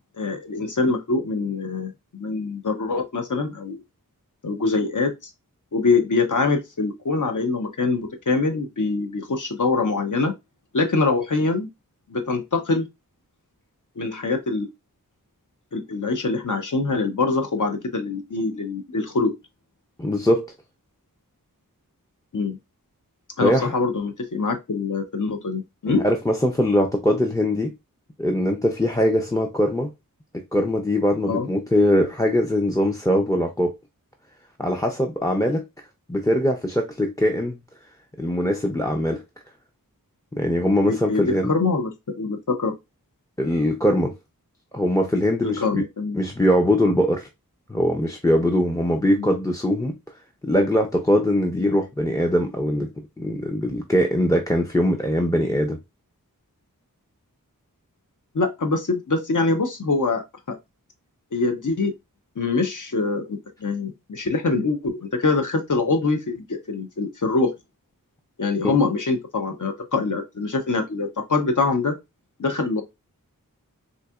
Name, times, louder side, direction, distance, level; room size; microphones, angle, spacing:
voice 1, 0.2-3.8 4.4-5.1 5.7-10.3 10.7-11.7 12.1-12.9 14.0-14.7 15.7-19.3 22.3-22.6 23.4-26.0 31.3-31.5 40.9-41.9 42.2-42.7 45.4-46.2 49.2-49.3 58.3-60.6 61.3-61.9 62.4-67.5 68.4-71.9 72.4-72.8, left 3 dB, 60° left, 0.7 m, -24 dB
voice 2, 20.0-20.5 23.4-23.7 25.9-27.7 28.2-29.9 30.3-33.7 34.6-35.6 36.1-37.6 38.2-39.2 40.4-41.5 43.4-44.1 44.7-45.8 46.1-47.3 47.7-50.0 50.4-52.9 53.2-55.8 68.6-68.7, left 1 dB, 10° left, 0.5 m, -21 dB
3.9 x 2.7 x 2.3 m
wide cardioid pair, 45°, 35 cm